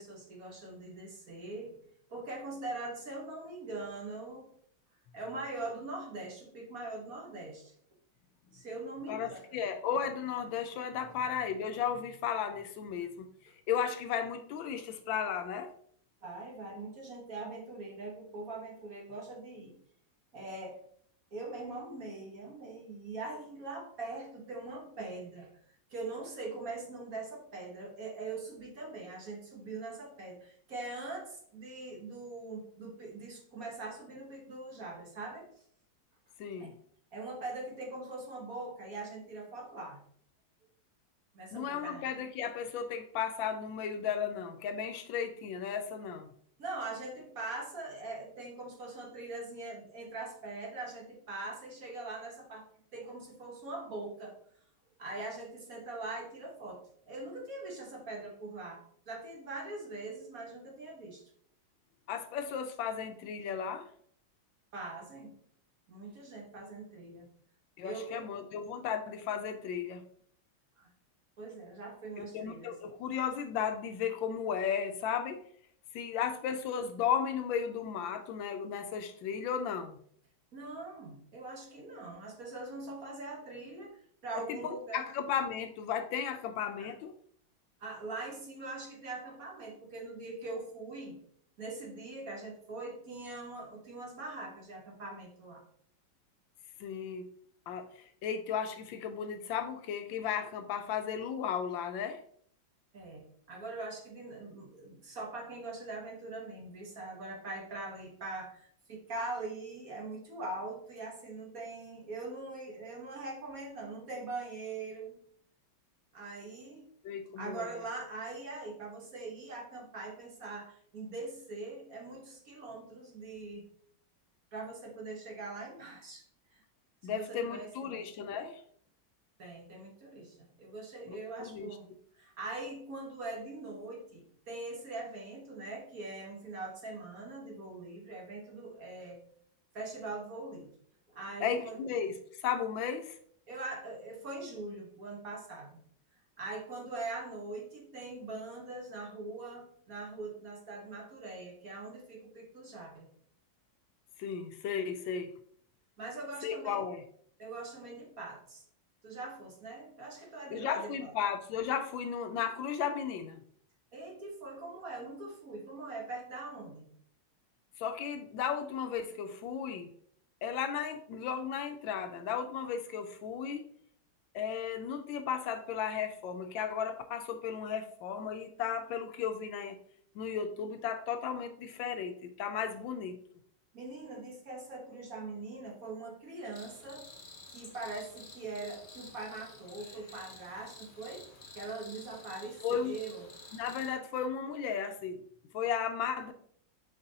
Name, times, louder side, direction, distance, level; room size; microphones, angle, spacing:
voice 1, 0.0-1.8 2.1-4.5 5.1-7.7 8.5-9.6 16.2-19.7 20.3-20.8 21.3-25.5 25.9-35.5 36.6-36.7 37.1-40.0 41.3-42.1 46.6-54.4 55.0-61.2 64.7-65.3 65.9-67.3 67.8-68.3 70.8-70.9 71.4-72.8 80.5-85.1 86.8-86.9 87.8-91.2 91.6-95.6 102.9-115.2 116.1-116.9 117.4-123.7 124.5-126.2 126.5-126.6 127.0-128.0 129.4-131.9 132.2-139.2 139.7-140.7 141.1-141.9 143.5-145.8 146.4-153.1 156.0-156.8 157.4-158.6 159.0-161.1 163.9-166.9 183.7-187.1 187.5-191.2 191.5-193.2, right 2 dB, 50° right, 1.5 m, -42 dB
voice 2, 9.1-13.3 13.7-15.7 36.4-36.7 41.5-46.3 62.1-63.9 67.8-70.1 72.2-75.4 75.9-80.0 84.3-87.1 96.8-97.3 97.7-102.2 117.0-117.7 127.0-128.6 131.1-131.7 141.4-143.2 154.2-155.3 156.4-157.0 160.5-163.4 167.8-169.9 170.4-173.7 174.3-179.8 180.1-183.2 192.6-193.0 193.5-195.2 195.5-196.3, left 7 dB, 75° left, 1.2 m, -35 dB
Cricket, 186.5-194.0, left 3 dB, 40° left, 0.8 m, -52 dB
6.7 x 5.3 x 2.8 m
omnidirectional pair, 2.2 m